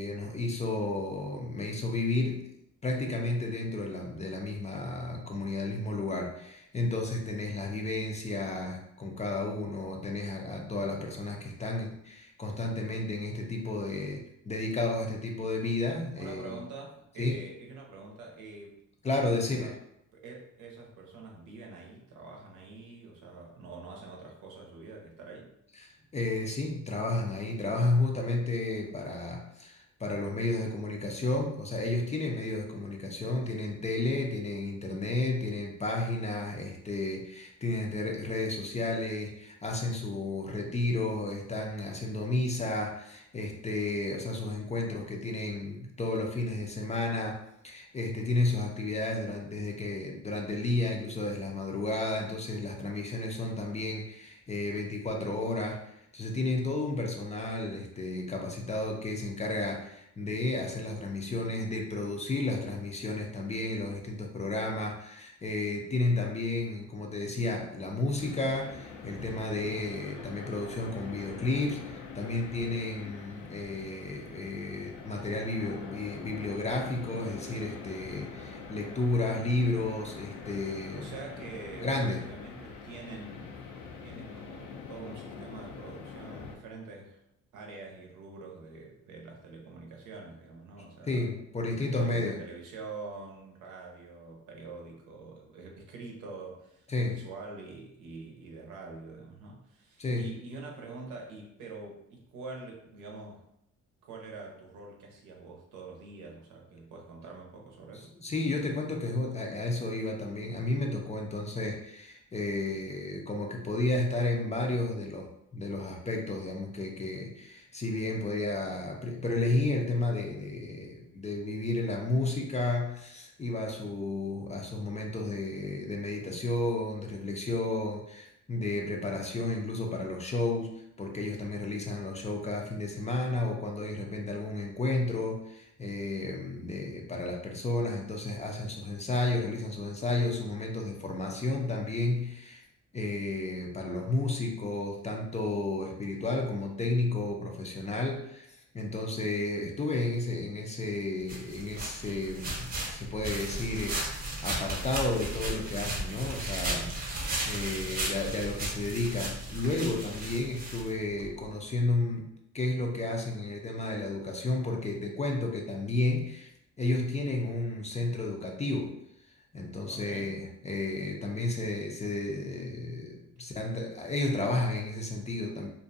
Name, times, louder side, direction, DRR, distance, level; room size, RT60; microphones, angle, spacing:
voice 1, 0.0-2.5 2.8-16.6 17.2-17.4 19.0-19.7 25.8-81.1 81.8-82.2 91.1-92.4 96.9-97.2 100.0-100.3 108.2-142.6 142.9-162.3 162.5-166.5 166.8-169.0 169.5-175.7, left 2 dB, 25° left, 1 dB, 0.4 m, -32 dB
voice 2, 16.2-18.8 19.1-19.7 20.1-25.5 80.9-83.6 84.0-87.2 87.5-103.4 104.0-108.1 169.9-170.3, right 3 dB, 85° right, 0 dB, 0.7 m, -45 dB
sound 1, 68.2-86.5, left 5 dB, 85° left, 0.5 m, -44 dB
sound 2, 151.3-161.3, right 1 dB, 30° right, 0.8 m, -35 dB
2.5 x 2.1 x 2.5 m, 0.77 s
cardioid pair, 90°, 30 cm